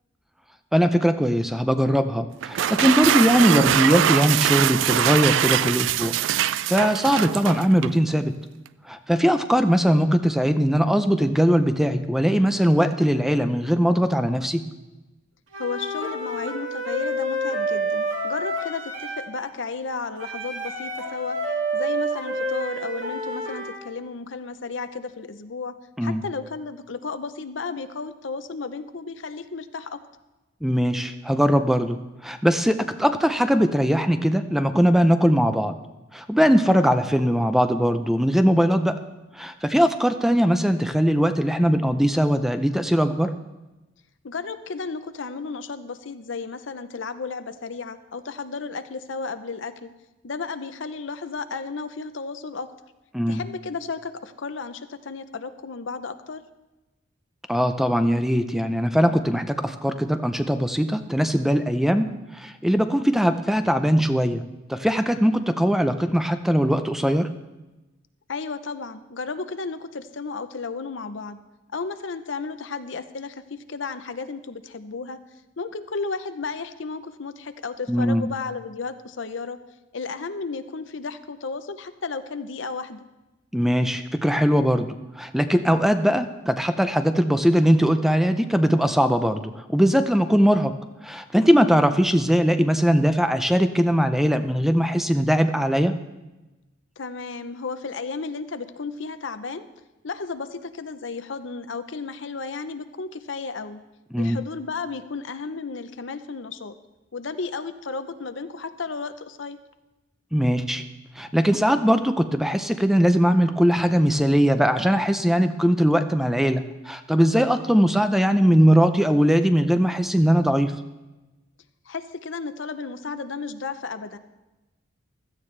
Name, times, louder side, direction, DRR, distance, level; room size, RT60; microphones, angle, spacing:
voice 1, 0.7-6.1 6.7-8.3 8.9-14.6 26.0-26.2 30.6-35.7 36.1-38.9 39.3-43.3 53.1-53.4 57.5-64.4 64.7-67.3 77.9-78.3 83.5-84.9 85.2-90.7 91.0-95.9 104.1-104.4 110.3-110.8 111.2-120.7, equal, ahead, 9 dB, 0.5 m, -20 dB
sound 1, 2.4-8.0, right 10 dB, 65° right, 0.3 m, -22 dB
voice 2, 15.5-21.4 21.7-25.7 26.0-30.0 44.2-49.9 50.2-52.7 53.3-56.5 68.3-71.4 71.7-75.2 75.6-79.6 79.9-83.0 97.0-99.6 100.0-103.8 104.2-106.7 107.1-109.6 121.9-124.2, left 4 dB, 70° left, 11 dB, 0.7 m, -33 dB
Wind instrument woodwind instrument, 15.5-19.3 20.2-23.8, right 1 dB, 85° right, 2.2 m, -28 dB
16.5 x 13.0 x 3.3 m, 1.1 s
head